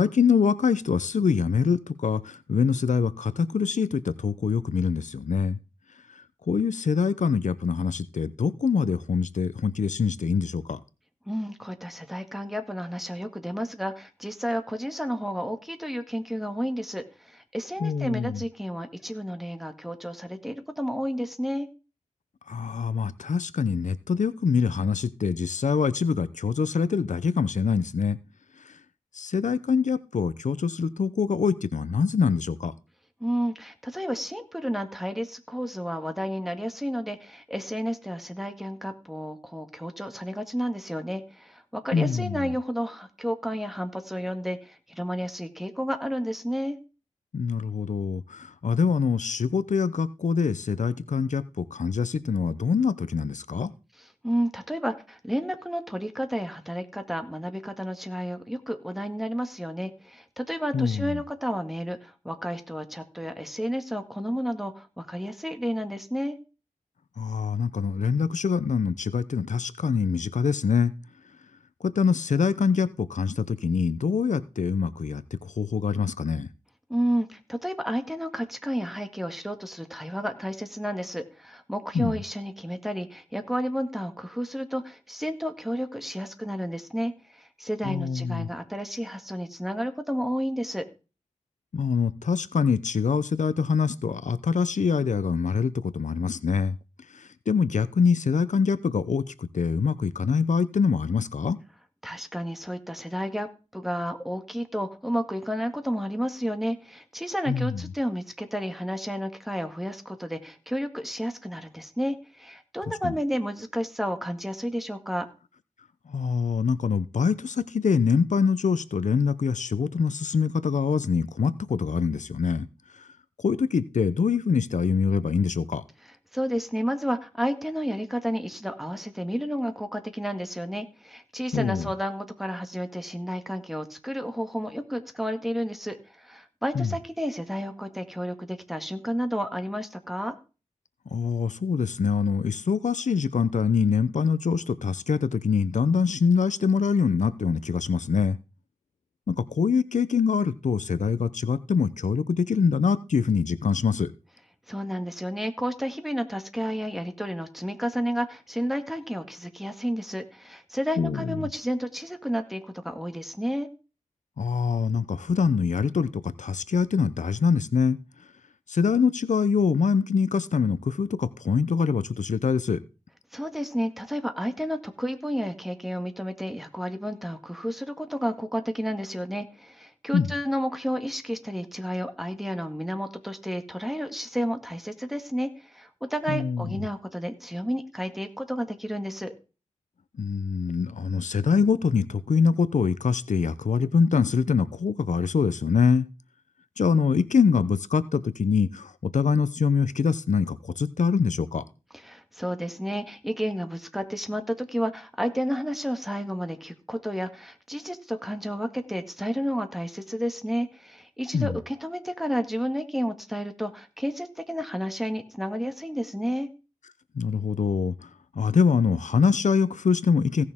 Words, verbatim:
最近の若い人はすぐ辞めるとか、上の世代は堅苦しいといった投稿をよく見るんですよね。こういう世代間のギャップの話ってどこまで本じて本気で信じていいんでしょうか？うん、こういった世代間ギャップの話はよく出ますが、実際は個人差の方が大きいという研究が多いんです。エスエヌエス で目立つ意見は一部の例が強調されていることも多いんですね。ああ、まあ確かにネットでよく見る話って実際は一部が強調されてるだけかもしれないんですね。世代間ギャップを強調する投稿が多いっていうのはなぜなんでしょうか？うん、例えばシンプルな対立構図は話題になりやすいので、エスエヌエス では世代間ギャップをこう強調されがちなんですよね。わかうりやすい内容ん。ほど共感や反発を呼んで広まりやすい傾向があるんですね。なるほど。あ、ではあの仕事や学校で世代間ギャップを感じやすいっていうのはどんな時なんですか？うん、例えば、連絡の取り方や働き方、学び方の違いがよく話題になりますよね。例えば、年上のうん。方はメール、若い人はチャットや エスエヌエス を好むなど、分かりやすい例なんですね。ああ、なんかあの連絡手段の違いっていうのは確かに身近ですね。こうやってあの世代間ギャップを感じたときに、どうやってうまくやっていく方法がありますかね？うん、例えば、相手の価値観や背景を知ろうとする対話が大切なんです。目標を一うん。緒に決めたり、役割分担を工夫すると、自然と協力しやすくなるんですね。世あ代の違いがあ、新しい発想につながることも多いんです。まあ、あの確かに違う世代と話すと新しいアイデアが生まれるってこともありますね。でも逆に世代間ギャップが大きくてうまくいかない場合ってのもありますか？確かにそういった世代ギャップが大きいとうまくいかないこともありますよね。小さな共通うん。点を見つけたり、話し合いの機会を増やすことで協力しやすくなるんですね。どんな確かに。場面で難しさを感じやすいでしょうか？ああ、なんかあのバイト先で年配の上司と連絡や仕事の進め方が合わずに困ったことがあるんですよね。こういう時ってどういうふうにして歩み寄ればいいんでしょうか？そうですね。まずは相手のやり方に一度合わせてみるのが効果的なんですよね。小さな相ほう。談事から始めて信頼関係を作る方法もよく使われているんです。バイうん。ト先で世代を超えて協力できた瞬間などはありましたか？ああ、そうですね。あの、忙しい時間帯に年配の上司と助け合った時に、だんだん信頼してもらえるようになったような気がしますね。なんかこういう経験があると、世代が違っても協力できるんだなっていうふうに実感します。そうなんですよね。こうした日々の助け合いややり取りの積み重ねが信頼関係を築きやすいんです。世代の壁もおー。自然と小さくなっていくことが多いですね。ああ、なんか普段のやりとりとか助け合いっていうのは大事なんですね。世代の違いを前向きに生かすための工夫とかポイントがあればちょっと知りたいです。そうですね。例えば相手の得意分野や経験を認めて役割分担を工夫することが効果的なんですよね。共うん。通の目標を意識したり、違いをアイデアの源として捉える姿勢も大切ですね。おお互い補ー。うことで強みに変えていくことができるんです。うーん、あの世代ごとに得意なことを生かして役割分担するっていうのは効果がありそうですよね。じゃあ、あの意見がぶつかった時にお互いの強みを引き出す何かコツってあるんでしょうか？そうですね。意見がぶつかってしまったときは、相手の話を最後まで聞くことや、事実と感情を分けて伝えるのが大切ですね。一度うん。受け止めてから自分の意見を伝えると、建設的な話し合いにつながりやすいんですね。なるほど。あ、ではあの話し合いを工夫しても意見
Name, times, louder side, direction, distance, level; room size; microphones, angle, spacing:
voice 1, 0.0-5.6 6.2-10.8 17.8-18.4 22.5-28.2 29.1-32.7 41.9-42.5 47.3-53.7 60.7-61.2 67.2-70.9 71.8-76.5 81.9-82.2 87.8-88.5 91.7-96.8 97.1-101.6 107.5-107.8 113.0-113.1 116.1-122.7 123.0-123.1 123.4-125.8 131.5-131.9 136.7-136.9 141.1-148.4 149.3-154.1 161.0-161.3 164.4-168.0 168.7-172.8 180.1-180.3 186.3-186.7 190.2-196.1 196.8-201.6 211.3-211.6 217.1-218.1 218.3-220.4, left 6 dB, 85° left, 0.6 m, -24 dB
voice 2, 11.3-21.7 33.2-46.8 54.2-66.4 76.9-90.9 102.0-115.3 126.3-140.4 154.7-163.7 173.3-189.3 201.9-216.5, equal, ahead, 1.9 m, -31 dB
16.5 x 6.4 x 3.6 m
wide cardioid pair, 50°, 12 cm